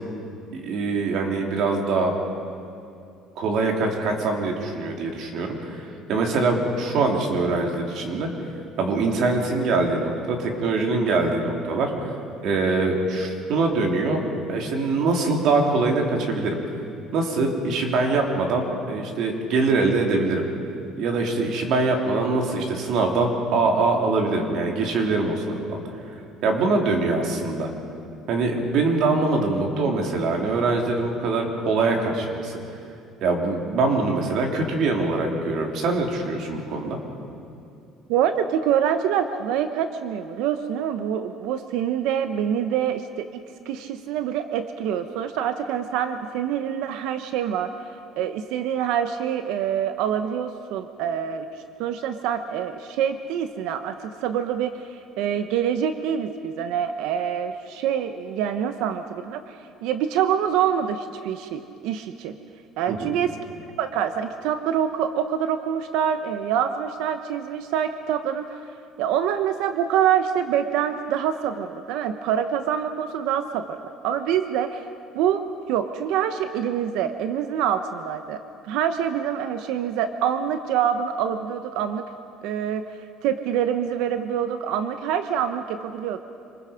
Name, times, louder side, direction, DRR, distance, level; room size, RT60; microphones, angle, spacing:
voice 1, 0.5-2.1 3.3-8.3 8.8-12.1 12.4-14.2 14.5-16.6 17.1-20.5 21.0-25.8 26.4-27.7 28.3-32.6 33.2-37.0 62.9-63.1, right 3 dB, 60° right, 1 dB, 3.1 m, -23 dB
voice 2, 38.1-47.7 48.2-51.5 51.8-62.4 62.8-63.4 63.8-68.6 69.0-73.8 74.0-74.8 75.1-78.4 78.6-82.1 82.4-82.8 83.2-86.2, right 9 dB, 80° right, 9 dB, 0.9 m, -25 dB
27.0 x 21.0 x 5.1 m, 2.5 s
cardioid pair, 140°, 0 cm